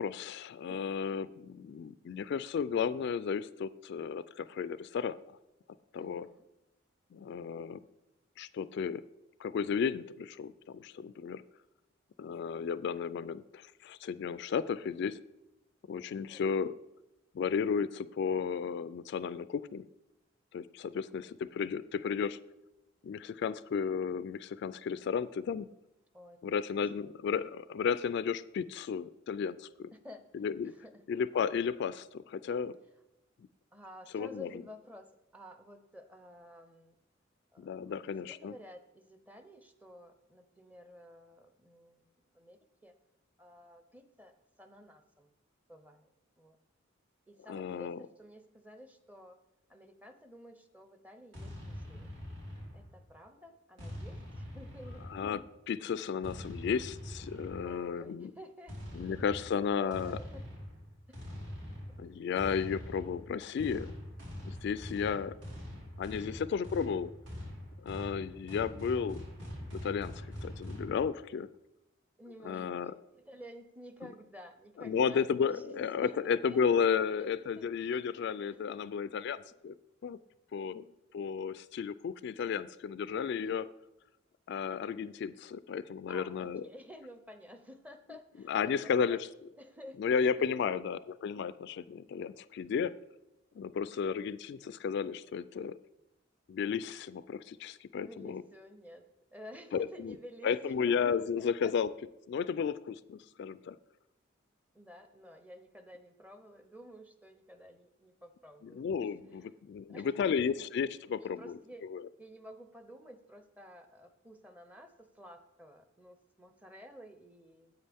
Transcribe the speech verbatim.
Вопрос. Э, Мне кажется, главное зависит от, э, от кафе или ресторана, от того, э, что ты, в какое заведение ты пришел. Потому что, например, э, я в данный момент в Соединенных Штатах, и здесь очень все варьируется по национальным кухням. То есть, соответственно, если ты придешь, ты придешь в мексиканскую, в мексиканский ресторан, ты там Ой. вряд ли, най- вря- вряд ли найдешь пиццу итальянскую или, или, па- или пасту, хотя А, все сразу один возможно. вопрос. А вот ам, Да, да, э, все конечно. говорят из Италии, что, например, э, м, в Америке а, пицца с ананасом бывает. Вот. И самое интересное, А, что мне сказали, что американцы думают, что в Италии есть суши. Это правда? Она есть? а пицца с ананасом есть. э, Ой. Мне кажется, она... Я ее пробовал в России. Здесь я... А не, здесь я тоже пробовал. Э, Я был в итальянской, кстати, забегаловке. Не может быть. Э, Итальянец никогда, Ну, вот никогда это, бы- в э, это, жизни. это было, это ее держали, это, она была итальянская по, по, по стилю кухни итальянская, но держали ее аргентинцы, поэтому, А, наверное, окей, ну понятно. они сказали, что, ну я, я понимаю, да, я понимаю отношение итальянцев к еде, но просто аргентинцы сказали, что это белиссимо практически, поэтому, Белиссимо нет. Э, Это не поэтому, поэтому белиссимо. я за- заказал пиццу. Ну, это было вкусно, скажем так. Да, но я никогда не пробовала. Думаю, что никогда не, не попробую. Ну, в, в Италии есть, есть что Не, просто попробовать. я, другое. я не могу подумать, просто э, вкус ананаса сладкого, ну, с моцареллой и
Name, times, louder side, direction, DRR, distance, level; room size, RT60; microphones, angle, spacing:
voice 1, 0.0-5.4 5.9-6.3 7.1-7.8 8.4-9.0 9.4-11.4 12.2-15.2 15.9-16.7 17.3-19.9 20.5-22.4 23.0-25.7 26.4-29.9 30.3-30.7 31.1-32.8 34.1-34.6 37.6-38.5 47.5-48.0 55.1-55.4 55.7-58.3 58.9-60.2 62.0-63.9 64.4-65.3 66.0-67.1 67.8-69.2 69.6-71.5 72.4-72.9 74.8-79.7 80.0-80.2 80.5-80.8 81.1-83.6 84.5-86.6 88.5-89.3 90.0-92.9 93.6-95.7 96.5-98.4 99.7-100.2 100.4-101.9 102.3-103.8 108.6-111.6 111.9-112.0, left 6 dB, 60° left, 15 dB, 0.3 m, -33 dB
voice 2, 5.9-6.4 16.1-16.4 20.9-21.3 26.1-26.4 26.7-27.4 29.9-30.2 30.6-31.0 33.7-37.0 37.5-38.0 38.3-42.9 43.4-44.3 44.6-45.3 45.7-46.1 46.4-46.6 47.3-49.4 49.7-52.1 52.7-55.0 57.6-58.8 59.2-59.3 59.5-60.4 61.1-61.2 66.1-66.3 68.2-68.4 72.2-76.6 77.2-77.7 78.5-78.6 80.6-80.9 83.4-83.5 86.1-89.2 89.6-90.0 90.5-90.6 98.0-99.0 99.3-101.7 104.7-108.8 109.4-109.5 109.9-110.1 110.6-110.7 111.2-111.9 112.2-117.7, equal, 10° right, 8 dB, 0.7 m, -52 dB
sound 1, 51.3-53.1 53.8-55.5 56.2-57.9 58.7-70.9, left 1 dB, 70° right, 2.9 m, -44 dB
9.6 x 8.1 x 3.5 m, 0.92 s
head